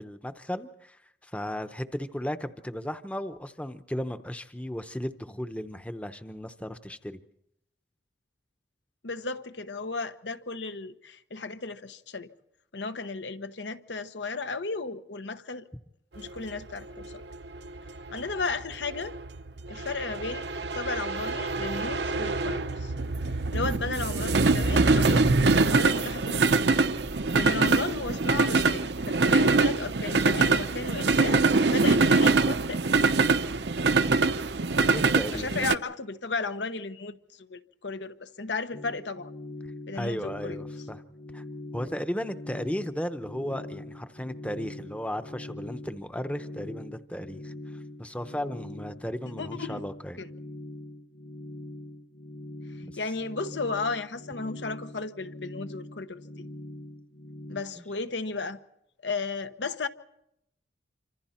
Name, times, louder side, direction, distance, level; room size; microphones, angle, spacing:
voice 1, 0.0-7.2 34.9-35.7 39.9-41.4 41.7-50.2 52.8-53.0 57.8-57.9, equal, 5° left, 0.8 m, -35 dB
voice 2, 9.0-12.3 12.7-15.6 16.1-17.1 18.1-19.1 19.7-20.5 20.7-22.9 23.5-25.2 25.5-26.6 27.3-31.4 31.7-33.2 35.3-39.3 39.9-40.6 49.4-49.8 50.2-50.3 53.0-56.2 57.5-58.6 59.0-59.9, left 3 dB, 85° left, 1.1 m, -34 dB
sound 1, 16.2-35.8, right 3 dB, 70° right, 0.8 m, -24 dB
sound 2, 38.7-57.6, left 1 dB, 60° left, 1.8 m, -43 dB
27.5 x 25.5 x 4.4 m
head